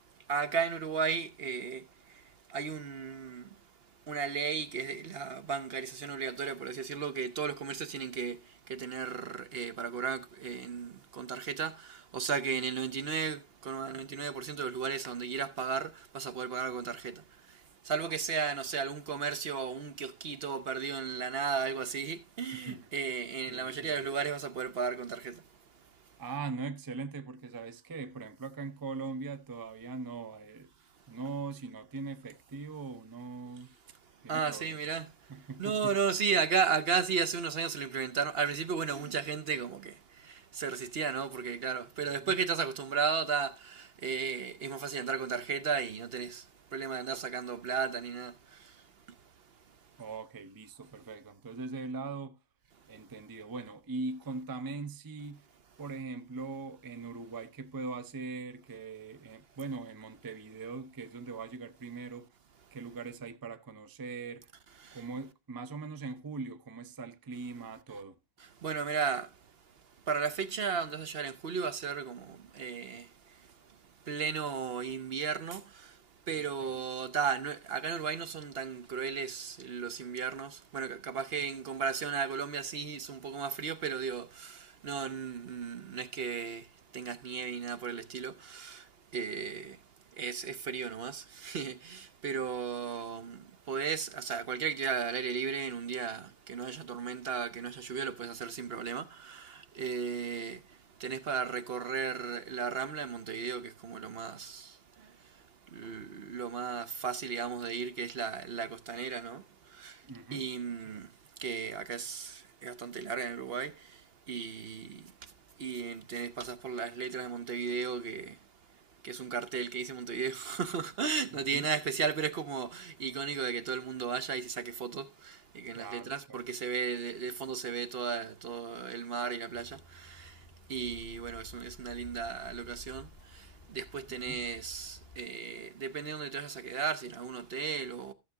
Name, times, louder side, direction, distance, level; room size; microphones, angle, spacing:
voice 1, 0.0-26.2 34.0-49.9 52.9-53.0 64.8-65.0 68.4-138.1, right 6 dB, 60° right, 0.9 m, -35 dB
voice 2, 22.5-22.9 23.5-24.1 26.2-30.7 31.1-33.7 34.2-34.8 35.3-36.0 42.2-42.3 50.0-52.4 52.9-55.4 55.8-62.3 62.7-64.5 64.9-68.1 76.3-76.8 110.1-110.4 110.9-111.0 121.3-121.7 125.7-126.4 134.1-134.4, right 4 dB, 25° right, 0.6 m, -41 dB
sound 1, 129.5-135.2, left 3 dB, 45° left, 2.4 m, -54 dB
14.5 x 7.0 x 3.5 m
omnidirectional pair, 1.3 m